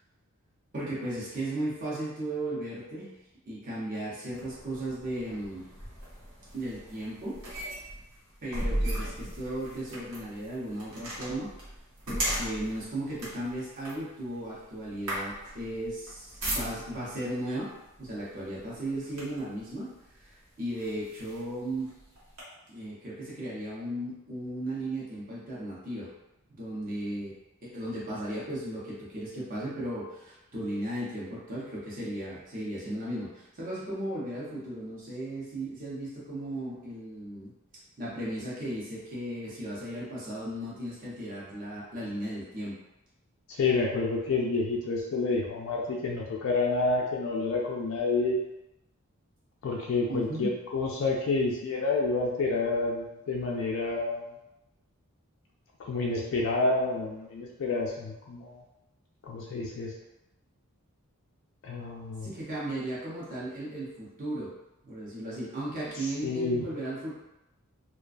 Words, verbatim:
Porque pues es que es muy fácil tú devolverte y cambiar ciertas cosas de, mm, del tiempo, pero pues es que esto desordenaría de alguna otra forma, porque no es como que tú cambies algo y tu actualidad es, va, va a ser nueva, o sea, la actualidad va a seguir siendo la misma, y de hecho eh, creo que se crearía un, una línea de tiempo alternativa, donde, eh, donde pasaría pues lo que tú quieres que pase, pero tu línea de tiempo actual creo que sería, seguiría siendo la misma. Es algo así como Volver al Futuro. No sé si, si has visto como el, la premisa que dice que si vas a ir al pasado no tienes que alterar la, la línea del tiempo. Sí, me acuerdo que el viejito este le dijo a Marty que no tocara nada, que no hablara con nadie, porque Ujú. cualquier cosa que hiciera iba a alterar de manera como inesperada, no inesperada, sino como, ¿cómo se dice eso? Ah, Sí que cambiaría como tal el, el futuro, por decirlo así. Aunque aquí en, en sí, Volver al Futuro,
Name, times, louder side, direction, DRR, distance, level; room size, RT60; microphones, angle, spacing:
voice 1, 0.7-3.1 3.5-5.7 6.5-7.4 8.4-11.5 12.1-17.7 18.0-19.9 20.2-21.9 22.7-26.1 26.5-27.3 27.6-37.5 38.0-42.8 50.1-50.5 62.2-64.5 64.8-67.2, right 1 dB, 40° right, -8 dB, 0.7 m, -36 dB
sound 1, 4.3-17.1 18.0-18.2 18.6-19.6 20.2-20.3 20.8-22.4, right 1 dB, 70° right, 0.8 m, -37 dB
voice 2, 43.5-48.4 49.6-54.3 55.8-58.6 59.2-59.9 61.6-62.3 66.2-66.6, left 3 dB, 60° left, -2 dB, 0.3 m, -29 dB
2.3 x 2.2 x 2.4 m, 0.95 s
head